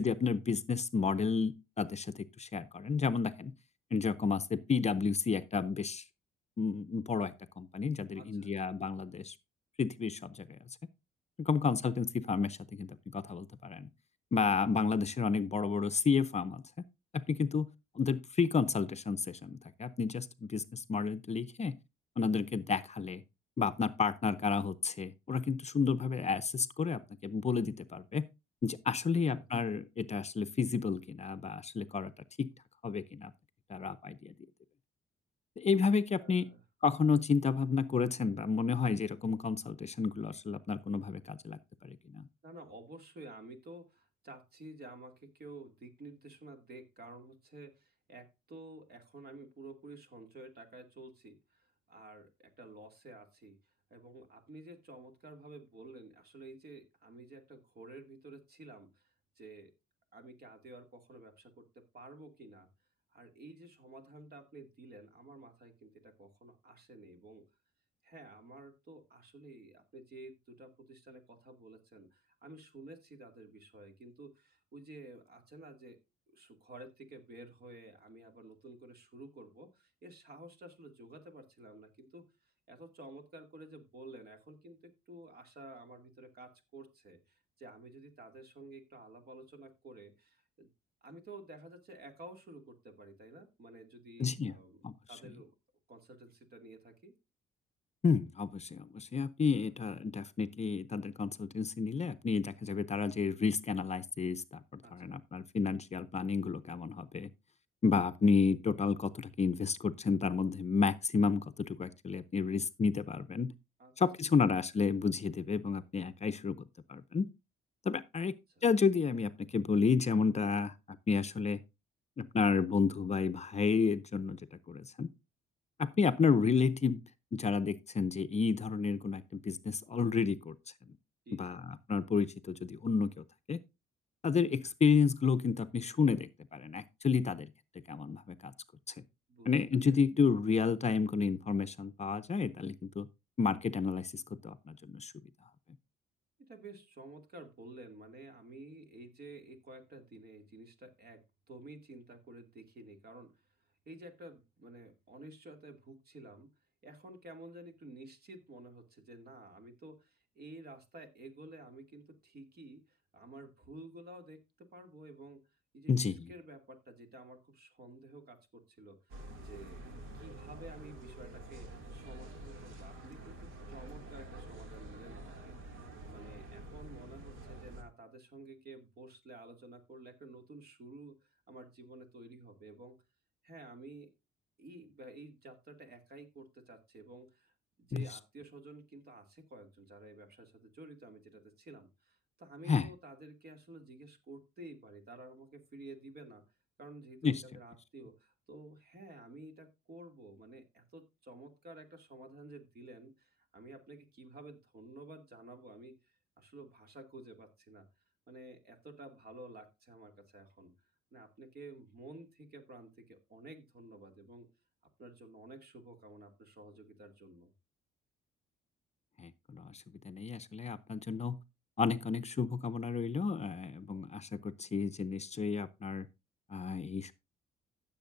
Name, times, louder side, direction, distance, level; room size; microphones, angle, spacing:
voice 1, 0.0-3.5 3.9-6.0 6.6-9.3 9.8-10.5 11.4-13.9 14.3-16.8 17.1-17.7 18.0-21.8 22.2-23.2 23.6-28.3 28.6-32.1 32.4-32.5 32.8-33.3 33.7-34.3 35.6-36.5 36.8-42.2 94.2-94.5 94.8-94.9 98.0-104.6 104.9-107.3 107.8-113.5 114.0-116.6 116.9-117.3 117.8-118.3 118.6-120.7 121.1-121.6 122.2-125.1 125.8-127.0 127.3-130.6 131.3-133.6 134.2-137.5 137.9-138.5 139.5-143.1 143.4-145.1 165.9-166.3 187.9-188.1 192.7-192.9 197.2-197.4 219.2-221.4 221.8-226.1 226.5-227.1, left 5 dB, 35° left, 0.6 m, -31 dB
voice 2, 8.1-8.5 29.3-29.7 36.2-36.6 37.1-37.2 42.4-59.7 60.1-62.7 63.1-67.4 68.0-76.0 76.3-90.7 91.0-95.5 95.9-97.1 99.5-99.7 104.8-105.2 113.8-113.9 114.3-114.5 120.4-120.7 131.3-131.6 139.3-139.5 139.9-140.1 146.5-153.4 153.9-156.5 156.8-165.4 165.7-169.8 170.1-183.0 183.4-184.1 184.6-196.4 196.8-205.9 206.4-207.8 208.3-210.7 211.1-214.5 215.0-217.5, right 2 dB, 50° right, 2.4 m, -52 dB
sound 1, 169.1-177.8, right 1 dB, 85° right, 2.4 m, -47 dB
15.5 x 7.1 x 2.6 m
cardioid pair, 90°, 20 cm